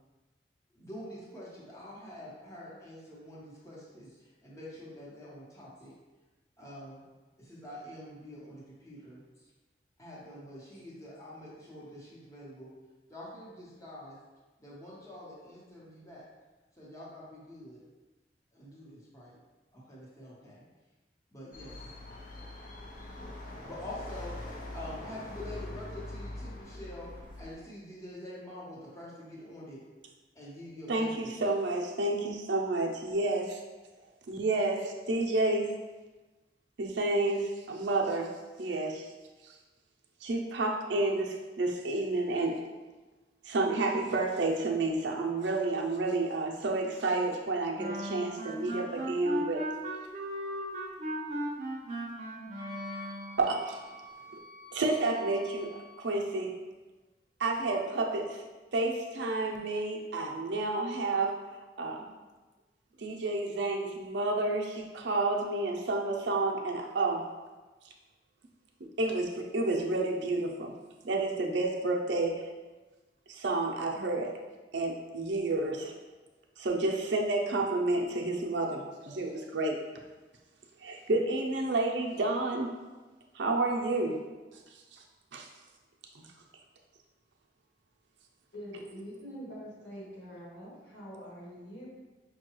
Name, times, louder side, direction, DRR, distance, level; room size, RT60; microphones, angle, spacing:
voice 1, 0.7-4.1 4.4-5.9 6.6-7.0 7.4-9.2 10.0-12.7 13.1-14.2 14.6-16.3 16.8-17.8 18.5-19.4 19.7-20.6 21.3-21.8 23.6-24.3 24.7-27.1 27.4-29.8 30.3-31.4, left 1 dB, 20° left, -7 dB, 0.9 m, -46 dB
sound 1, 21.5-27.6, left 1 dB, 50° left, 0.6 m, -43 dB
voice 2, 30.9-33.6 34.3-35.8 36.8-39.1 39.4-39.5 40.2-42.6 43.4-49.6 53.4-53.8 54.7-56.6 57.4-58.4 58.7-61.3 61.8-62.1 63.0-67.2 69.0-70.7 71.0-72.5 73.3-74.3 74.7-75.9 76.6-79.8 80.8-82.7 83.3-84.2 84.7-85.0 85.3-85.5 86.1-86.3, right 2 dB, 80° right, 1 dB, 0.6 m, -30 dB
sound 2, 47.8-53.4, right 1 dB, 40° right, 0.6 m, -37 dB
Wind instrument woodwind instrument, 52.6-56.2, left 3 dB, 35° left, 1.2 m, -48 dB
voice 3, 88.5-91.9, equal, 75° left, -6 dB, 1.5 m, -45 dB
5.5 x 2.3 x 3.0 m, 1.2 s
head